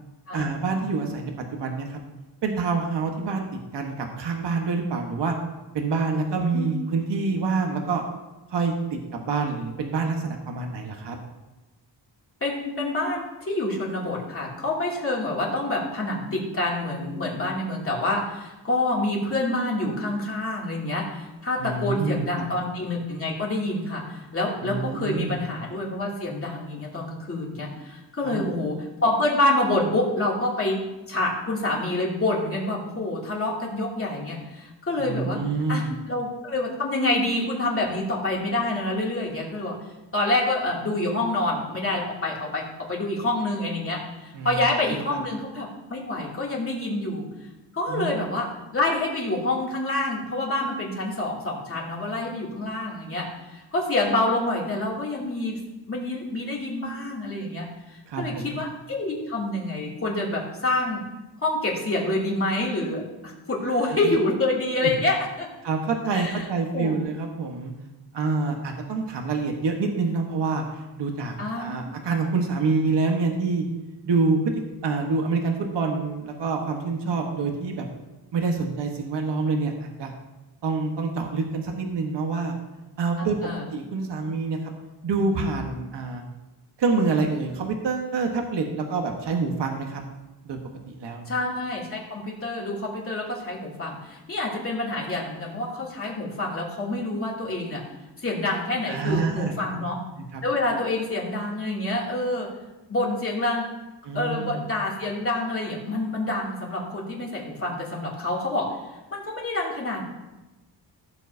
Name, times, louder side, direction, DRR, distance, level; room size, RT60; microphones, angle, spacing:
voice 1, 0.3-2.0 2.4-3.5 3.7-5.3 5.7-8.0 8.5-8.7 9.1-11.2 21.6-22.4 24.6-25.4 28.2-28.6 35.0-35.9 44.3-45.2 47.9-48.3 58.1-58.6 63.9-64.2 64.8-64.9 65.6-67.7 68.1-73.6 74.0-74.5 74.8-77.8 78.3-80.1 80.6-82.6 83.0-83.4 83.7-84.7 85.0-86.2 86.8-90.0 90.4-90.6 90.9-91.3 98.9-99.9 100.3-100.4 104.0-104.7, right 4 dB, 70° right, 2 dB, 1.4 m, -27 dB
voice 2, 12.4-30.8 31.1-35.4 35.7-39.8 40.1-47.3 47.7-48.5 48.7-55.6 55.9-61.0 61.4-65.5 66.1-66.5 66.7-67.0 71.4-71.8 83.2-83.7 91.3-97.8 98.2-100.0 100.4-102.5 102.9-103.6 104.1-108.7 109.1-110.0, left 2 dB, 30° left, -4 dB, 2.8 m, -27 dB
15.5 x 7.3 x 2.8 m, 1.1 s
wide cardioid pair, 115°, 43 cm